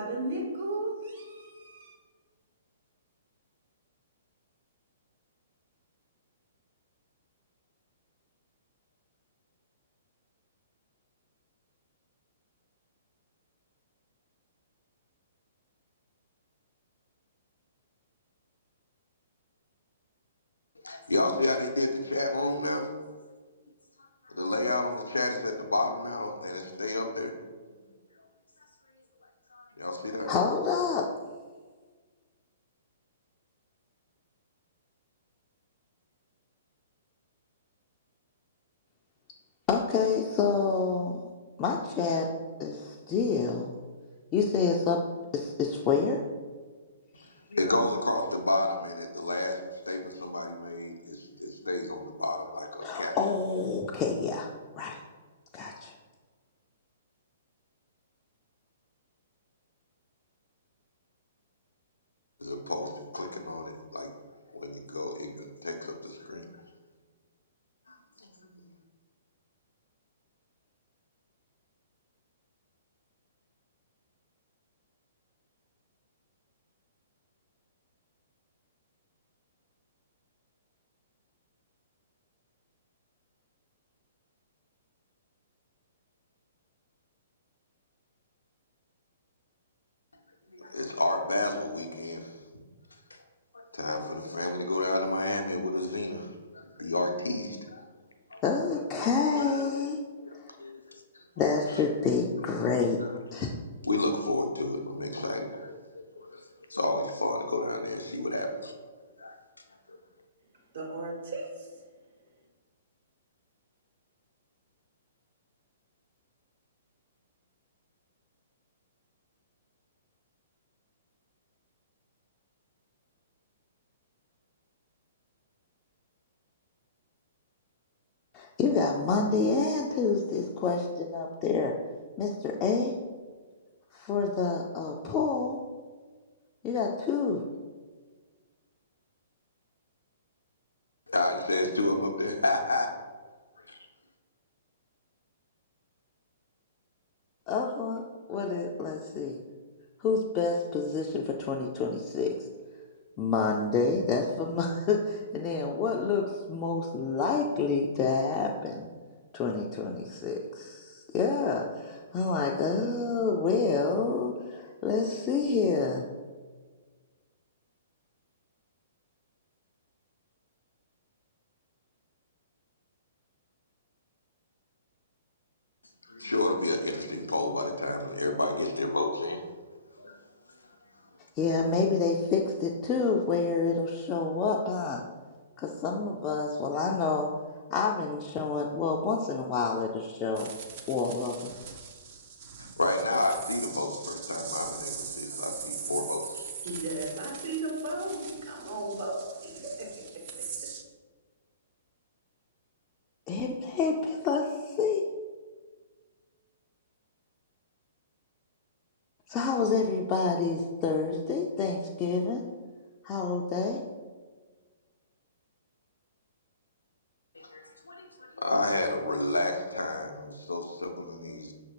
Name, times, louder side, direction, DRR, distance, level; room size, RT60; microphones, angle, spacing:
voice 1, 0.0-2.0 110.7-111.8 196.6-200.2, right 2 dB, 65° right, -2 dB, 1.2 m, -35 dB
voice 2, 20.8-22.9 24.3-27.3 29.5-30.3 47.5-53.2 62.4-64.1 64.5-66.4 68.5-68.6 90.5-92.3 93.5-96.3 96.5-97.8 98.3-98.4 100.6-100.8 103.8-106.4 106.7-108.7 109.2-109.4 109.9-110.0 141.1-143.0 143.7-143.8 176.1-179.4 180.0-180.2 192.6-196.5 217.3-221.5, left 2 dB, 80° left, 5 dB, 0.5 m, -30 dB
voice 3, 30.3-31.1 39.7-41.2 41.6-42.3 42.6-43.7 44.3-45.1 45.3-46.3 52.8-54.5 54.8-55.0 55.5-55.9 98.4-100.0 101.4-103.0 103.3-103.6 128.3-131.7 132.2-133.0 133.9-135.6 136.6-137.4 147.5-149.4 150.0-152.5 153.2-158.9 159.3-166.1 181.4-185.0 185.6-187.3 187.7-190.5 190.9-191.5 203.3-205.1 209.3-212.4 213.0-213.8, left 4 dB, 25° left, -1 dB, 0.4 m, -28 dB
sound 1, 190.3-200.8, right 6 dB, 45° right, 0.5 m, -41 dB
6.0 x 2.6 x 2.9 m, 1.4 s
figure-of-eight pair, 120°, 0 cm